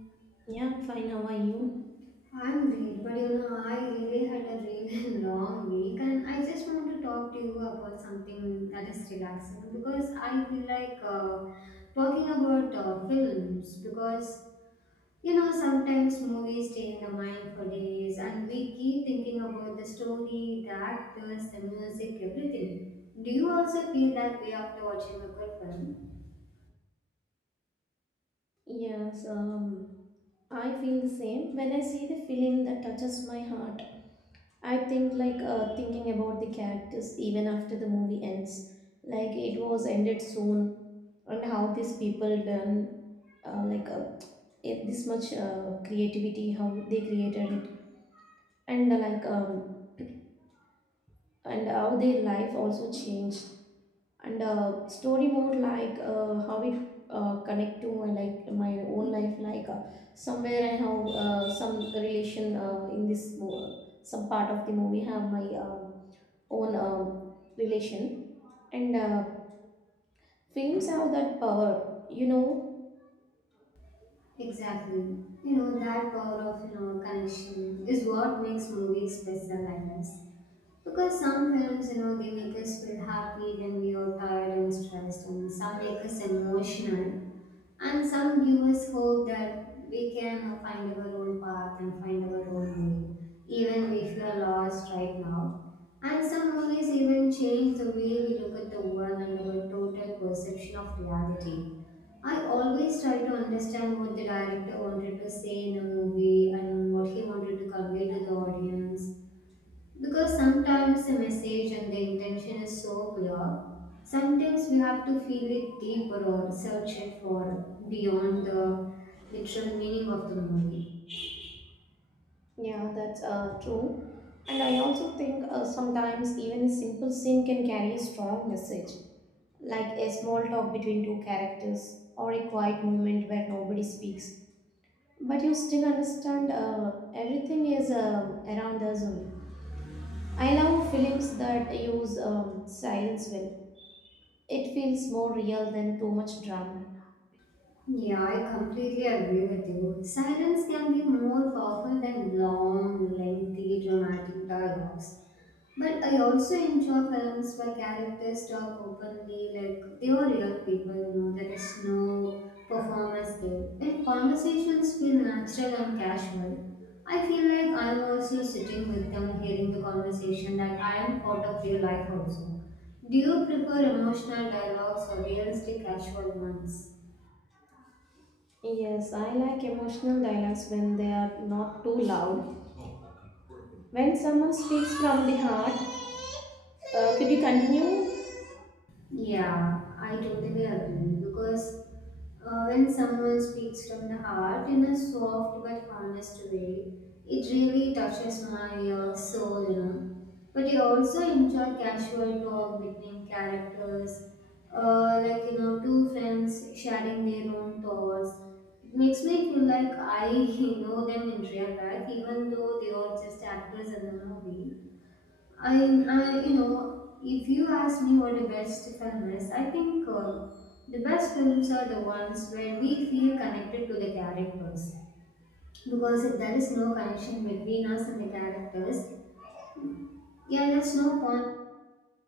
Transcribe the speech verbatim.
Yeah, I'm fine. How are you? I'm great, but you know, I really had a really long week, and I just want to talk to you about something that is relaxing because I feel like uh, talking about uh, films because you know, sometimes movies stay in the mind for days, and we keep thinking about the story, the actors, the music, everything. Do you also feel that way after watching a good film? Yes, um, I feel the same. When I see the film that touches my heart, I think like uh, thinking about the characters even after the movie ends, like it was ended soon, and how these people done uh, like uh, it, this much uh, creativity, how they created it, and uh, like um, and how their life also changed, and uh, story more like uh, how it uh, connect to my like my own life, like uh, somewhere I have uh, some relation uh, in this mo- some part of the movie have my uh, own um, relation, and uh, films have that power, you know. Exactly. You know, that power of, you know, connection is what makes movies special, I guess. Because some films, you know, they make us feel happy when we are tired and stressed, and some make us emotional, and some give us hope that we can uh, find our own path and find our own way, even if we are lost right now. And some movies even change the way we look at the world and our total perception of reality. I always try to understand what the director wanted to say in a movie and what he wanted to convey to the audience. Because sometimes the message and the intention is so clear, sometimes we have to feel it deeper or search it for beyond the literal meaning of the movie. Yeah, that's uh, true. And I also think uh, sometimes even a simple scene can carry a strong message, like a small talk between two characters or a quiet moment where nobody speaks. But you still understand uh, everything is um around us only. I love films that use um, silence well. It feels more real than too much drama. Yeah, I completely agree with you. Silence can be more powerful than long, lengthy, dramatic dialogues. But I also enjoy films where characters talk openly, like they are real people, you know, there is no performance there. When conversations feel natural and casual, I feel like I'm also sitting with them, hearing the conversation, that I am part of their life also. Do you prefer emotional dialogues or realistic casual ones? Yes, I like emotional dialogues when they are not too loud. When someone speaks from the heart, uh, could you continue? Yeah, I totally agree because uh, when someone speaks from the heart in a soft but honest way, it really touches my uh, soul, you know. But I also enjoy casual talk between characters, uh, like you know, two friends sharing their own thoughts. It makes me feel like I know them in real life, even though they are just actors in the movie. I, I, you know, if you ask me what the best film is, I think uh, the best films are the ones where we feel connected to the characters. Because if there is no connection between us and the characters, yeah, there's no point.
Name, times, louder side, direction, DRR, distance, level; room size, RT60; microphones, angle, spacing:
voice 1, 0.5-1.8 28.7-29.8 30.5-33.8 34.6-38.6 39.0-40.7 41.3-42.9 43.4-44.1 44.6-47.8 48.7-49.6 51.4-53.4 54.2-56.8 57.1-59.8 60.2-63.8 64.1-65.9 66.5-67.1 67.6-68.1 68.7-69.3 70.6-71.8 72.1-72.6 119.2-119.4 121.1-121.6 122.6-123.9 124.5-128.9 129.6-131.9 132.2-134.3 135.2-143.5 143.8-143.9 144.5-146.8 178.6-182.4 182.8-183.1 183.5-186.5 186.8-188.6 229.4-229.7, equal, ahead, -3 dB, 0.3 m, -30 dB
voice 2, 2.3-11.4 12.0-14.3 15.2-22.7 23.1-26.0 74.4-75.2 75.4-80.0 80.9-87.2 87.8-93.1 93.5-95.5 96.0-101.6 102.2-109.0 109.9-113.5 114.1-118.8 119.3-120.8 147.9-155.0 155.8-162.4 162.7-166.6 167.1-172.5 173.0-176.6 189.1-191.7 192.4-196.8 197.2-200.0 200.5-204.1 204.7-208.2 208.8-214.7 215.6-216.9 217.2-220.4 220.9-224.8 225.8-229.0 229.8-229.9 230.5-231.4, left 1 dB, 60° left, 1 dB, 0.6 m, -29 dB
2.7 x 2.6 x 3.3 m, 1.2 s
head